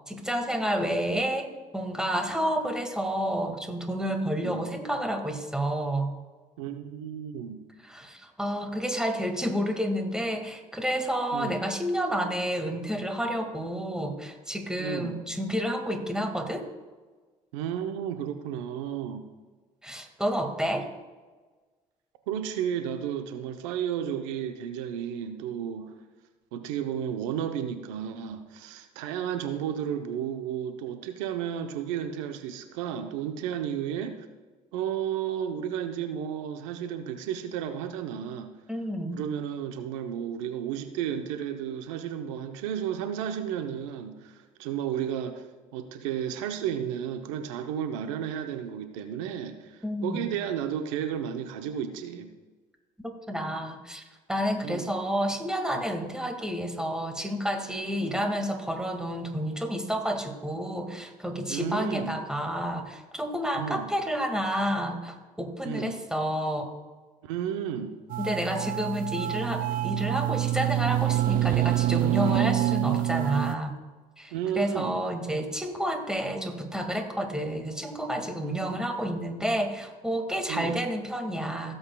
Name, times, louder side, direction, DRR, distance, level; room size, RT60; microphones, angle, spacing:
voice 1, 0.1-6.1 7.8-16.7 19.8-20.9 38.7-39.2 49.8-50.3 53.3-54.0 54.3-66.7 68.2-73.7 74.2-81.7, equal, 5° right, 4 dB, 1.9 m, -30 dB
voice 2, 6.6-7.6 11.3-11.6 14.8-15.2 17.5-19.3 22.3-25.9 26.5-34.3 34.7-38.5 39.1-45.5 45.7-52.3 54.6-54.9 58.0-58.2 61.5-62.2 63.6-63.9 65.6-66.0 67.2-67.9 74.3-75.0 78.4-78.8 80.5-80.8, right 9 dB, 90° right, 7 dB, 0.7 m, -33 dB
sound 1, 68.1-73.6, right 14 dB, 60° right, 0.4 m, -26 dB
16.5 x 8.0 x 2.3 m, 1.3 s
supercardioid pair, 65°, 16 cm